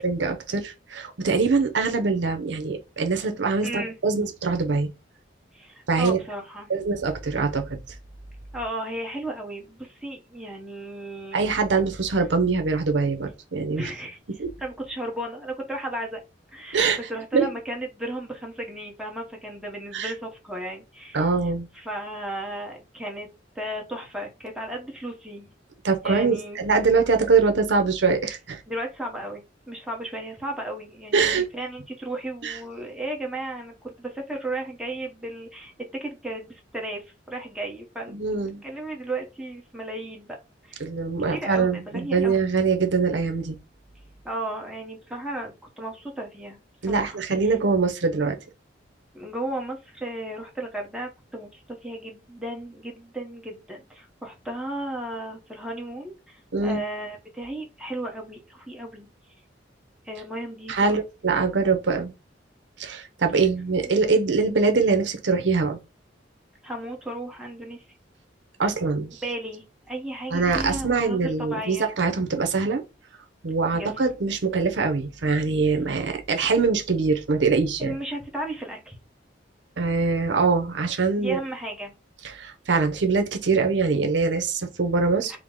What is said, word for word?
شوبينج اكتر. وتقريبا اغلب ال يعني الناس اللي بتبقى عامله ستارت امم. بزنس بتروح دبي، اه فهي بصراحة. بزنس اكتر اعتقد. اه اه هي حلوة قوي، بصي اي يعني. حد عنده فلوس هربان بيها بيروح دبي برضه يعني. انا ما كنتش هربانة، انا كنت رايحة بعزق. بس رحت لما كان الدرهم بخمسة جنيه، فاهمة؟ فكان ده بالنسبة لي صفقة يعني. اه فكانت تحفة، كانت على قد فلوسي طب كويس. يعني. لا دلوقتي اعتقد الوضع صعب شويه. دلوقتي صعبة قوي، مش صعبة شوية، هي صعبة قوي يعني. كفاية ان انتي تروحي وايه يا جماعة، انا كنت بسافر رايح جاي بال... التيكت كانت بستة آلاف رايح جاي، فانتي مم. بتتكلمي دلوقتي في ملايين بقى. الم- كتير قوي، فعلا بقت غالية قوي. الدنيا غاليه جدا الايام دي. اه يعني بصراحة انا كنت مبسوطة فيها لا احنا بصراحة. خلينا جوه مصر دلوقتي. جوه مصر رحت الغردقة، كنت مبسوطة فيها جدا جدا جدا. رحتها في الهانيمون مم. آه بتاعي، حلوة قوي قوي قوي. آه مياه نظيفة. حلو، لا اجرب بقى. طب ايه ايه إيه إيه البلاد اللي نفسك تروحيها بقى؟ هموت واروح اندونيسيا. اصلا بالي، اي حاجة انا فيها اسمع ان مناظر الفيزا طبيعية. بتاعتهم تبقى سهله، يس. واعتقد مش مكلفه قوي، فيعني ما- الحلم مش كبير، فما تقلقيش يعني. مش هتتعبي في الاكل، اه آه، دي عشان اهم حاجة. فعلا في بلاد كتير قوي يعني اللي هي ناس سافروا بره مصر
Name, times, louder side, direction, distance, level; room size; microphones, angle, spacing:
voice 1, 0.0-4.9 5.9-6.2 6.7-7.8 11.3-13.9 14.4-14.5 16.7-17.0 17.3-17.5 19.9-20.1 21.1-21.7 25.8-28.6 31.1-31.5 32.4-32.6 38.1-38.6 40.8-43.6 46.8-48.4 56.5-56.8 60.7-62.1 62.8-65.8 68.6-69.2 70.3-72.8 73.4-77.9 79.8-81.4 82.2-85.4, right 4 dB, 70° right, 0.7 m, -23 dB
voice 2, 3.6-4.0 5.5-6.7 8.5-11.4 13.8-14.2 14.6-16.2 16.5-21.2 21.7-23.3 23.5-25.5 26.0-26.6 28.7-38.1 38.6-40.4 40.6-40.8 41.3-42.4 44.2-46.6 46.8-47.5 49.1-59.1 60.0-61.0 63.8-63.9 66.6-67.8 69.2-71.9 73.7-73.9 77.8-79.0 81.2-81.9 85.2-85.4, right 1 dB, 5° right, 0.9 m, -34 dB
4.5 x 2.1 x 3.7 m
head